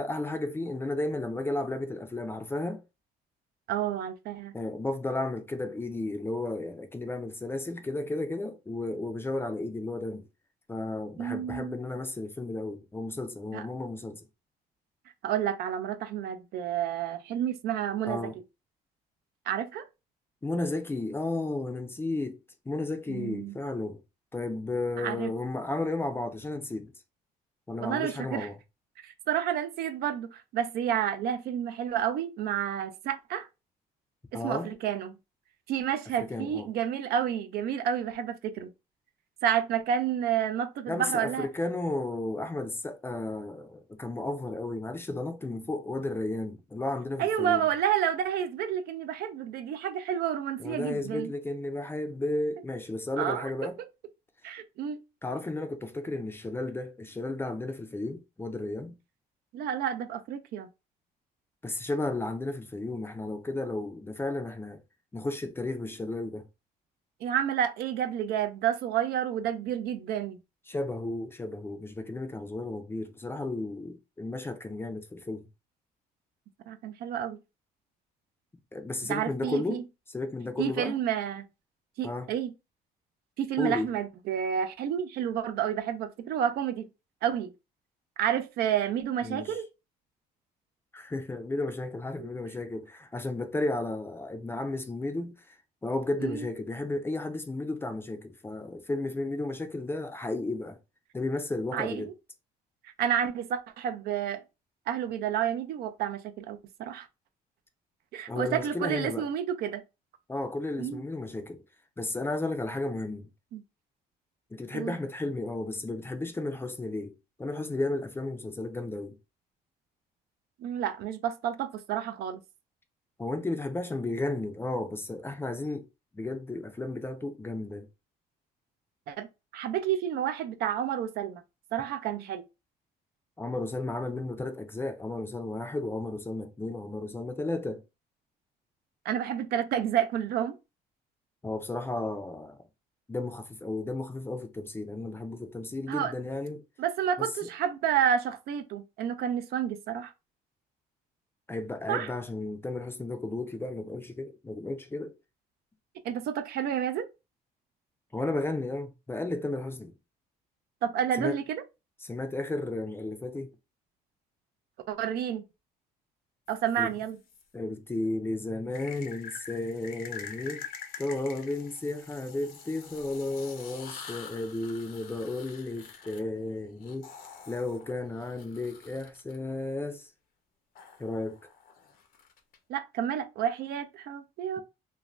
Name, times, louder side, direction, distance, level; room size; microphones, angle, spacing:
voice 1, 0.0-2.8 4.5-10.2 10.7-14.3 18.1-18.4 20.4-24.0 24.3-26.9 27.7-28.6 34.3-34.7 36.2-36.7 40.9-47.7 50.6-53.8 55.2-59.0 61.6-64.8 65.1-66.5 70.7-75.5 78.7-81.0 82.0-82.3 83.6-83.9 89.2-89.6 90.9-95.6 95.8-100.8 101.1-102.1 108.3-109.3 110.3-111.6 112.0-113.3 114.5-119.2 123.2-125.9 126.1-127.9 133.4-137.8 141.4-142.6 143.1-146.6 147.2-147.3 151.5-155.2 158.1-159.9 161.2-161.4 162.0-163.5 166.8-166.9 167.5-170.7 171.0-177.1 177.5-180.1 181.0-181.4, left 2 dB, 15° left, 0.4 m, -33 dB
voice 2, 3.7-4.5 11.2-11.7 13.5-13.6 15.2-18.3 19.5-19.9 23.1-23.5 25.0-25.3 27.8-28.5 29.0-33.5 34.3-35.1 35.7-38.7 39.4-41.5 47.2-51.3 53.2-53.5 54.4-55.0 59.5-60.7 67.2-70.4 76.7-77.4 79.1-79.8 80.6-81.4 82.0-82.5 83.4-86.9 87.2-87.5 88.2-89.6 92.2-92.3 96.2-96.5 101.7-102.1 102.8-104.4 104.9-107.1 108.1-109.8 110.8-111.0 113.5-113.6 114.7-115.0 120.6-122.4 129.1-131.4 131.7-132.4 139.1-140.6 145.9-146.1 146.8-150.1 151.9-152.1 156.0-157.1 160.8-161.6 164.9-165.4 166.5-167.2 182.7-184.6, right 9 dB, 70° right, 0.5 m, -30 dB
Alien thermos, 166.5-167.4 168.7-179.4 180.8-182.6, left 7 dB, 60° left, 0.6 m, -46 dB
2.5 x 2.1 x 3.1 m
cardioid pair, 110°, 17 cm